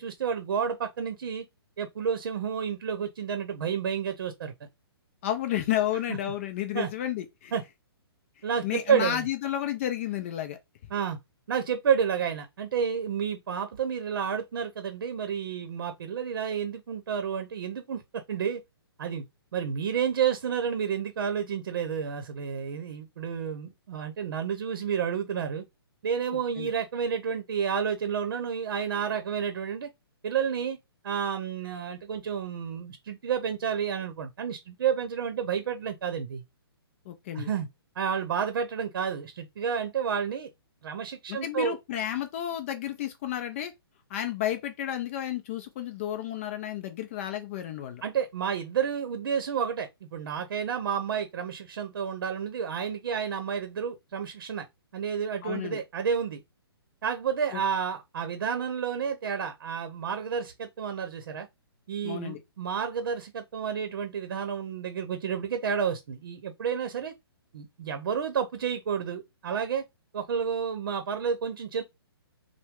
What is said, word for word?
చూస్తే వాళ్ళు గోడ పక్క నుంచి ఏ పులో, సింహమో ఇంట్లోకొచ్చిందన్నట్టు భయం భయంగా చూస్తారట. అవునండి. అవునండి. అవునండి. ఇది నిజమండి. నాకు నే నా చెప్పాడు. జీవితంలో కూడా జరిగిందండి ఇలాగ. ఆ! నాకు చెప్పాడు ఇలాగాయన. అంటే మీ పాపతో మీరిలా ఆడుతున్నారు కదండీ! మరి మా పిల్లలు ఇలా ఎందుకుంటారు అంటే, ఎందుకుంటారండి? అది మరి మీరేం చేస్తున్నారని మీరెందుకు ఆలోచించలేదు? అసలు ఇది ఇప్పుడు ఆహ్, అంటే నన్ను చూసి మీరు అడుగుతున్నారు. నేనేమో ఓకే ఈ అండి. రకమైనటువంటి ఆలోచనలో ఉన్నాను. ఆయన ఆ రకమైనటువంటి అంటే పిల్లల్ని ఆహ్, హ్మ్, అంటే కొంచెం స్ట్రిక్ట్‌గా పెంచాలి అని అనుకోండి. కానీ స్ట్రిక్ట్‌గా పెంచడం అంటే భయపెట్టడం కాదండి. ఓకే అండి. ఆ! ఆళ్ళు బాధ పెట్టడం కాదు. స్ట్రిక్ట్‌గా అంటే వాళ్ళని అంటే క్రమశిక్షణతో మీరు ప్రేమతో దగ్గరికి తీసుకున్నారండి. ఆయన భయపెట్టాడు. అందుకే ఆయన చూసి కొంచెం దూరంగా ఉన్నారని ఆయన దగ్గరికి రాలేకపోయారండి వాళ్ళు. అంటే మా ఇద్దరి ఉద్దేశ్యం ఒకటే. ఇప్పుడు నాకైనా మా అమ్మాయి క్రమశిక్షణతో ఉండాలన్నది, ఆయనకి ఆయన అమ్మాయిలిద్దరూ క్రమశిక్షణ అనేది అటువంటిదే. అవునండి. అదే ఉంది. కాకపోతే ఓహ్! ఆహ్, ఆ విధానంలోనే తేడా. ఆ మార్గదర్శకత్వం అన్నారు చూసారా? ఈ అవునండి. మార్గదర్శకత్వం అనేటువంటి విధానం దగ్గరికొచ్చేటప్పటికే తేడా వస్తుంది. ఈ ఎప్పుడైనా సరే ఎ ఎవ్వరూ తప్పు చేయకూడదు. అలాగే ఒకళ్ళు మ పర్లేదు కొంచెం చెప్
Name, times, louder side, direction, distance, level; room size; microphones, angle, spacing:
voice 1, 0.0-1.4 1.8-4.5 6.7-6.9 7.5-7.6 8.4-9.3 10.9-11.2 11.5-18.6 19.0-19.2 19.5-25.6 26.0-29.9 30.2-30.8 31.0-36.4 37.3-37.7 38.0-40.5 40.8-41.8 48.0-54.7 54.9-56.4 57.0-61.5 61.9-67.1 67.5-69.8 70.1-71.8, right 7 dB, 60° right, 0.8 m, -30 dB
voice 2, 5.2-7.5 8.4-10.6 26.3-26.7 37.1-37.5 41.3-43.7 44.1-48.0 55.4-55.8 57.5-57.6 62.0-62.4, left 11 dB, 30° left, 0.6 m, -32 dB
5.9 x 2.2 x 3.6 m
hypercardioid pair, 155°, 13 cm